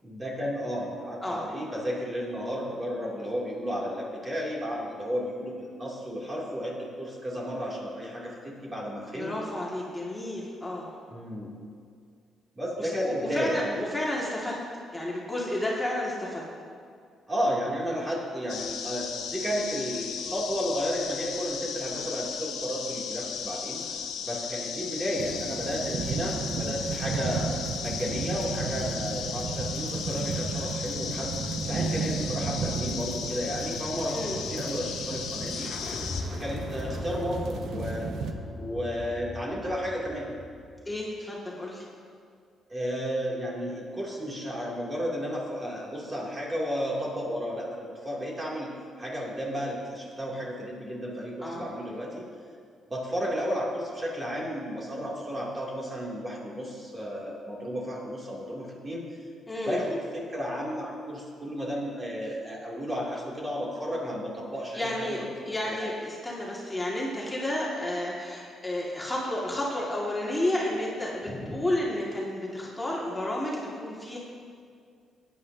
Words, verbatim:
ده كان آه، عدّى آه. عليه باذاكر ليل نهار باجرّب اللي هو بيقوله على اللاب بتاعي، باعمل اللي هو بيقوله بالنص والحرف، وأعيد الكورس كذا مرّة عشان لو أي حاجة فاتتني بعد ما فهمت. برافو عليك، جميل، آه. إمم. بس ده وس كانت و البداية وفعلًا يعني. وفعلًا استفدت، يعني بالجزء ده فعلًا استفدت. آه، يعني أنا لحد يعني آآ دي كانت الخطوة اللي غيّرت مجالي، أول ما سِبت الهندسة بعد كده واتطرّقت للgraphics بعدين، بس كانت دي البداية، إن أنا بدأت من هنا، بدأت بحاجة مجانية وحاجة ما بادفعش فيها فلوس، بس الراجل كان شرحه حلو وحد ساعدت ناس بصراحة تانيين برضه وكده يعني، فهُم رشّحوا إمم. كتير أوي رشّحوا لي قناتي، كانت اختيار موفّق و واتعلّمت بقى حاجة كمان. إيه؟ اتفضل قُل لي. آآ يعني الكورس مش ع مجرّد إن أنا ف أبُص على حاجة وأطبّق وراه، لأ، كنت ف بقيت أعمل حاجة قدّام بقى اللي اكتشفتها وحاجة فادتني جدًا في أي كورس آه. باعمله دلوقتي، باتفرّج الأول على الكورس بشكل عام، باسرّع السرعة بتاعته مثلًا واحد ونُص مضروبة في واحد ونُص أو مضروبة في اتنين، إمم. باخد فكرة عامة على الكورس كلّه ما دام آآ أ أوله عن آخره كده أقعد أتفرّج ما باطبّقش أي حاجة، ما يعني باكتبش أي يعني حاجة. استنى بس، يعني أنت كده آآ آآ خطوة الخطوة الأولانية إن أنت بتقول إن كان بتختار برامج تكون فيها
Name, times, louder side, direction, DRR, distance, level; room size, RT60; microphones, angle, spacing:
voice 1, 0.0-9.3 11.1-11.5 12.6-13.9 17.3-23.8 24.2-34.2 34.5-35.7 36.4-38.1 38.6-40.3 42.7-48.7 49.0-52.2 52.9-59.0 59.6-65.3 65.6-65.9 71.2-71.6, equal, 25° right, -4 dB, 2.7 m, -33 dB
voice 2, 9.1-10.9 12.8-14.6 14.9-16.4 34.1-34.4 40.9-41.9 51.4-51.7 59.5-59.8 64.7-74.2, left 1 dB, 10° left, -5 dB, 2.0 m, -31 dB
sound 1, 18.5-36.2, left 7 dB, 80° left, 1.0 m, -36 dB
sound 2, 25.1-38.3, right 5 dB, 70° right, 0.7 m, -34 dB
sound 3, 35.5-41.0, left 2 dB, 45° left, 1.9 m, -38 dB
16.0 x 9.8 x 2.8 m, 2.2 s
cardioid pair, 90°, 0 cm